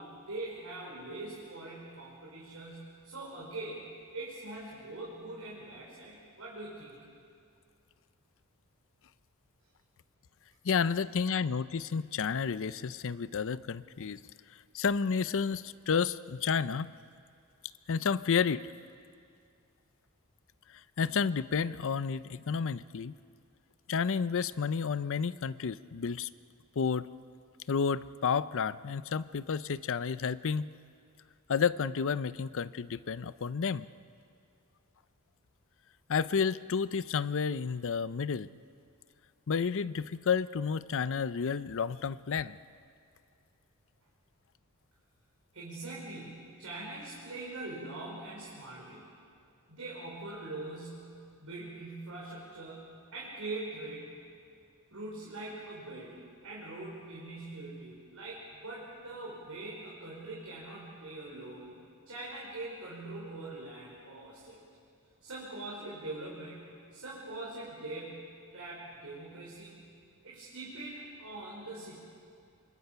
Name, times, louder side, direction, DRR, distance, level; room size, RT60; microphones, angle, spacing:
voice 1, 0.0-3.8 4.1-7.0 45.5-49.1 49.7-54.1 54.9-56.2 56.4-61.8 62.1-64.6 65.2-69.8 70.2-72.0, right 2 dB, 70° right, -6 dB, 4.6 m, -43 dB
voice 2, 10.6-14.2 14.7-16.9 17.9-18.7 20.7-23.1 23.9-26.3 26.8-27.1 27.7-30.7 31.5-33.9 36.1-38.5 39.5-42.6, left 6 dB, 60° left, 16 dB, 0.5 m, -31 dB
27.5 x 25.0 x 5.7 m, 2.4 s
head